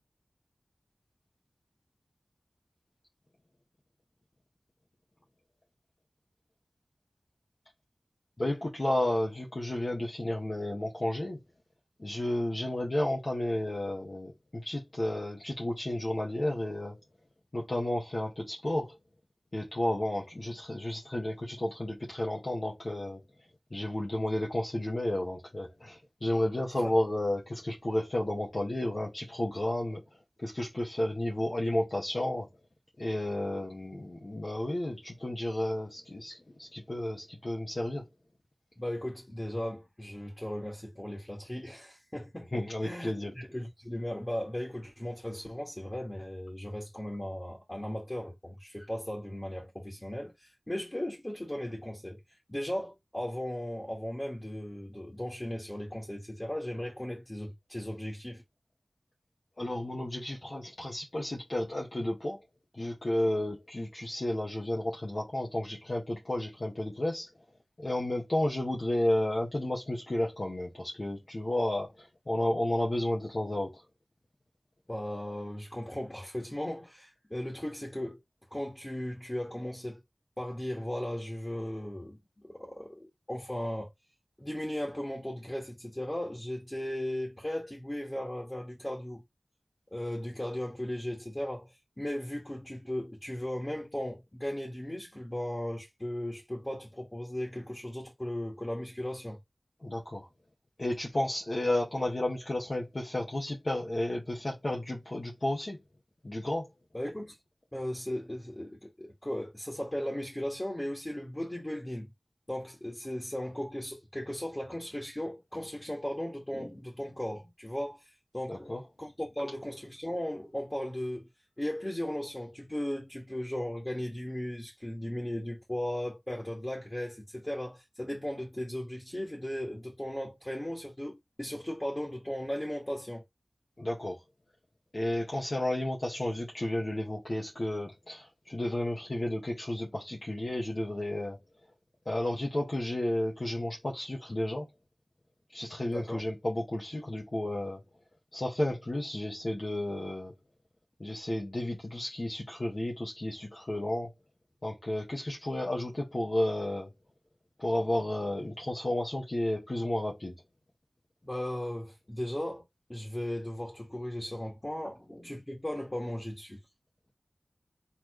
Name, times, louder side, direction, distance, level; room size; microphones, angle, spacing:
voice 1, 8.4-11.4 12.0-17.0 17.5-19.0 19.5-23.2 23.7-30.0 30.4-32.5 33.0-38.0 42.5-43.3 59.6-62.4 62.7-67.3 67.8-73.8 99.8-100.3 100.8-105.8 106.2-106.7 118.5-118.8 133.8-134.2 134.9-141.4 142.0-144.7 145.5-147.8 148.3-150.3 151.0-154.1 154.6-156.9 157.6-160.4, left 1 dB, 50° left, 1.6 m, -32 dB
voice 2, 38.8-52.2 52.5-58.4 74.9-78.2 78.5-80.0 80.4-83.9 84.4-89.2 89.9-99.4 106.9-107.4 107.7-112.1 112.5-118.0 118.3-121.3 121.6-133.2 145.8-146.2 161.2-162.6 162.9-166.6, left 1 dB, 25° left, 2.0 m, -37 dB
4.4 x 3.8 x 3.1 m
wide cardioid pair, 40°, 0 cm